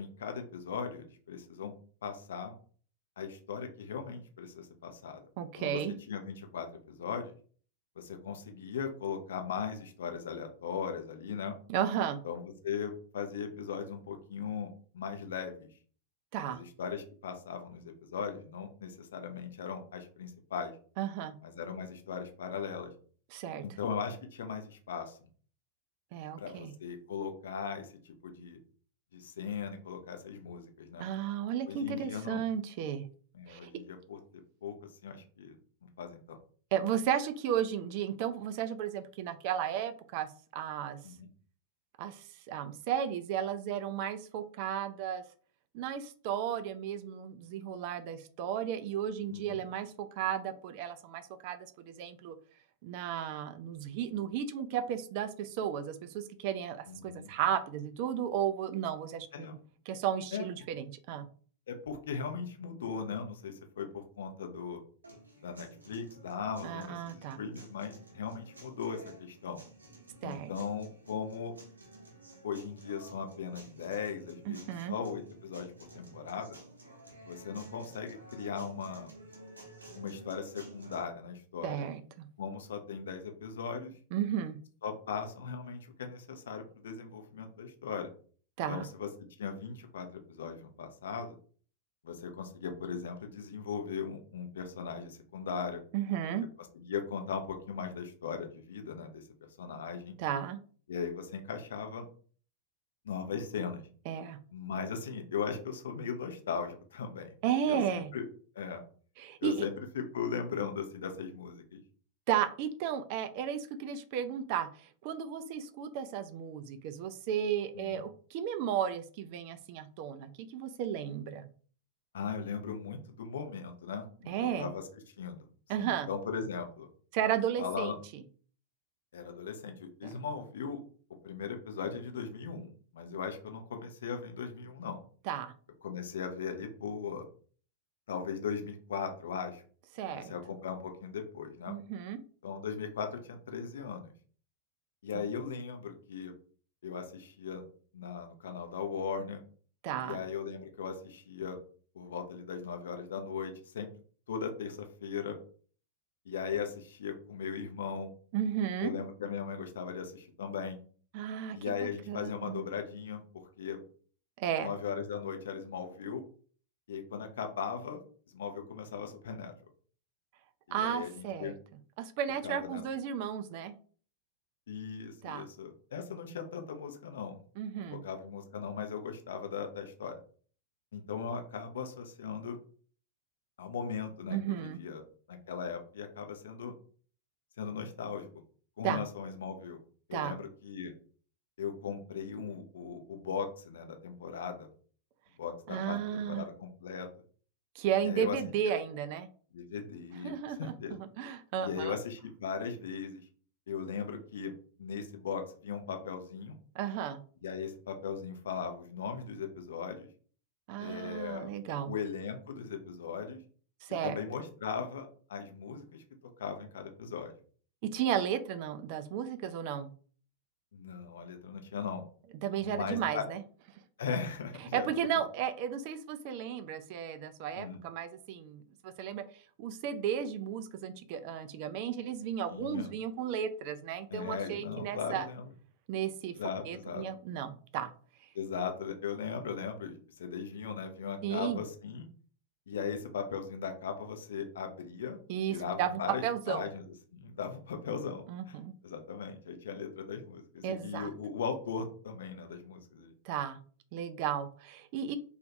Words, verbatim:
Em cada episódio, eles precisam passar a história que realmente precisa ser passada. Como você Ok. tinha vinte e quatro episódios, você conseguia colocar mais histórias aleatórias ali, né. Aham. Então você fazia episódios um pouquinho mais leves. As Tá. histórias que passavam nos episódios não necessariamente eram as principais, Aham. mas eram umas histórias paralelas. Certo. Então eu acho que tinha mais espaço É, para ok. você colocar esse tipo de de cena e colocar essas músicas, né. Ah, olha que Hoje em dia não. interessante. É, hoje em dia por ter pouco, assim, eu acho que não fazem tanto. Eh, você acha que hoje em dia então você acha, por exemplo, que naquela época as as Uhum. as ah, séries elas eram mais focadas na história mesmo, no desenrolar da história, e hoje em dia ela é Uhum. mais focada por elas são mais focadas, por exemplo, na nos ri no ritmo que a pesso das pessoas, as pessoas que querem essas coisas Uhum. rápidas e tudo, ou vo não, você acha que não, que é só um É, é estilo por diferente? Hã. é porque realmente mudou, né, eu não sei se foi por conta do da Netflix, da Amazon, Ah ah, esses tá. streams, mas realmente mudou essa questão. Certo. Então, como hoje em dia são apenas dez, às vezes Uhum. só oito episódios por temporada, você não consegue criar uma uma história secundária na história. Certo. Como só tem dez episódios, Uhum. só passam realmente o que é necessário para o desenvolvimento da história. Então, Tá. se você tinha vinte e quatro episódios no passado, você conseguia, por exemplo, desenvolver um um personagem secundário, você Uhum. conseguia contar um pouquinho mais da história de vida, né, desse personagem, Tá. e aí você encaixava novas cenas. É. Mas, assim, eu acho que eu sou meio nostálgico também. Eu É. sempre é, E eu e sempre fico lembrando, assim, dessas músicas. Tá, então, eh, era isso que eu queria te perguntar. Quando você escuta essas músicas, você, eh, o Uhum. que memórias que vêm, assim, à tona? Que que você lembra? Ah, eu lembro muito do momento, né, em que eu É? estava assistindo. Sim, Aham. então, por exemplo, Você era falando adolescente? Era adolescente. O É. Smallville, o primeiro episódio é de dois mil e um, mas eu acho que eu não comecei a ver em dois mil e um não. Tá. Eu comecei a ver ali por, talvez dois mil e quatro, eu acho. Comecei a Certo. acompanhar um pouquinho depois, né. Uhum. Então dois mil e quatro eu tinha treze anos. E aí eu lembro que eu assistia na no canal da Warner, e Tá. aí eu lembro que eu assistia por volta ali das nove horas da noite, sempre toda terça-feira, e aí assistia com meu irmão. Eu Uhum. lembro que a minha mãe gostava de assistir também. Ah, E que aí a gente fazia uma bacana. dobradinha, porque É. nove horas da noite era Smallville, e aí quando acabava Smallville começava Supernatural. E Ah, aí a gente certo. A Supernatural era ficava com os nessa. dois irmãos, né? Isso, Tá. isso. Essa não tinha tanta música não, não Uhum. focava em música não, mas eu gostava da da história. Então eu acabo associando ao momento, né, que eu Uhum. vivia naquela época e acaba sendo sendo nostálgico. Com Tá. relação a Smallville, eu Tá. lembro que eu comprei um o o box, né, da temporada, o box da quarta Ah. temporada completa, Que é e em aí eu DVD assistia ainda, né? DVD, com certeza. E aí eu Aham. assisti várias vezes. Eu lembro que nesse box vinha um papelzinho, Aham. e aí esse papelzinho falava os nomes dos episódios, Ah, eh, o legal. elenco dos episódios, e também Certo. mostrava as músicas que tocavam em cada episódio. E tinha letra não das músicas ou não? Não, a letra não tinha não. Também já era Mas demais, a né? é, É já era um porque não, pouquinho. eh, eu não sei se você lembra, se é da sua Hum. época, mas, assim, se você lembra, os CDs de músicas antiga antigamente, eles vinham alguns Tinha. vinham com letras, né, então eu É, achei que não, claro, eu nessa lembro. nesse Exato, folheto exato. vinha não, tá. Exato, eu lembro, eu lembro. Os CDs vinham, né, vinham a capa, Sim. assim, e aí esse papelzinho da capa você abria, Isso, virava virava um várias papelzão. páginas, assim, dava um papelzão. Uhum. Exatamente, aí tinha a letra das músicas e o Exato. o autor também, né, das músicas ali. Tá, legal. E e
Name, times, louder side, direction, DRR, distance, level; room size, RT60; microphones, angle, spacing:
voice 1, 0.0-1.7 2.0-2.5 3.2-5.2 5.6-5.8 6.1-7.3 8.0-11.5 12.2-15.7 16.4-20.7 21.4-22.9 23.6-25.2 26.4-28.6 29.1-31.0 31.7-32.4 33.3-34.2 34.6-34.7 35.0-36.4 41.0-41.3 49.3-49.6 56.9-57.3 59.3-59.6 60.3-60.5 61.7-64.8 65.4-69.6 70.2-71.5 72.4-76.6 77.3-79.1 79.9-81.9 82.4-83.9 84.8-88.1 88.7-89.1 89.4-91.3 92.0-95.8 96.7-99.2 99.6-100.1 100.9-102.1 103.0-103.9 104.5-107.3 107.7-108.2 108.5-108.8 109.4-111.8 117.7-118.0 122.1-124.8 125.2-125.4 125.8-126.9 127.6-128.0 129.1-130.8 131.2-135.0 135.8-137.3 138.1-139.6 140.1-141.8 142.4-144.1 145.0-146.3 146.8-147.6 147.9-149.4 150.0-151.6 151.9-153.9 154.3-155.4 156.3-158.1 158.8-160.8 161.5-163.2 163.6-163.8 164.6-166.2 166.9-168.0 168.3-169.5 170.7-171.6 172.4-172.8 174.7-177.4 178.0-180.2 180.9-182.6 183.6-185.0 185.3-186.7 187.6-188.3 188.8-189.8 190.1-190.9 191.6-194.7 195.4-196.0 196.3-197.1 198.0-198.4 199.5-200.3 200.6-201.0 201.6-203.2 203.7-204.5 204.8-206.6 207.4-210.1 210.8-211.5 211.9-213.4 214.0-216.0 216.4-217.3 220.7-222.1 222.6-223.3 224.0-224.9 227.6-227.8 232.5-232.9 234.1-235.5 236.4-237.0 238.3-242.1 242.7-245.2 245.5-246.8 247.1-248.6 248.8-253.1, left 6 dB, 65° left, 5 dB, 0.5 m, -38 dB
voice 2, 5.4-6.0 11.7-12.2 16.3-16.6 21.0-21.4 23.3-23.6 26.1-26.7 31.0-33.0 33.5-33.7 36.7-41.0 42.0-45.2 45.7-52.4 52.8-59.5 59.9-61.3 66.6-67.4 70.2-70.5 74.5-75.0 81.6-82.3 84.1-84.6 88.6-88.9 95.9-96.5 100.2-100.6 104.1-104.4 107.4-108.1 109.2-109.6 112.3-121.5 124.3-124.7 125.7-126.1 127.1-127.9 130.0-130.1 135.3-135.5 139.9-140.3 141.7-142.2 145.1-145.2 149.8-150.2 158.3-159.0 161.1-162.7 164.4-164.7 170.7-171.6 172.0-173.8 175.2-175.5 177.6-178.0 184.3-184.8 188.8-189.0 190.1-190.4 195.7-196.5 197.8-199.3 200.2-200.7 201.0-202.0 206.8-207.2 210.7-211.9 213.8-214.2 217.8-219.9 222.4-223.4 224.7-229.3 229.6-235.3 235.9-236.4 236.7-237.9 241.2-241.6 245.3-246.6 248.3-248.7 250.6-251.1 253.2-253.6 253.9-255.2, right 9 dB, 45° right, 10 dB, 0.3 m, -34 dB
sound 1, 65.0-81.0, right 2 dB, 80° right, 0.8 m, -53 dB
2.4 x 2.4 x 3.0 m, 0.43 s
figure-of-eight pair, 90°, 0 cm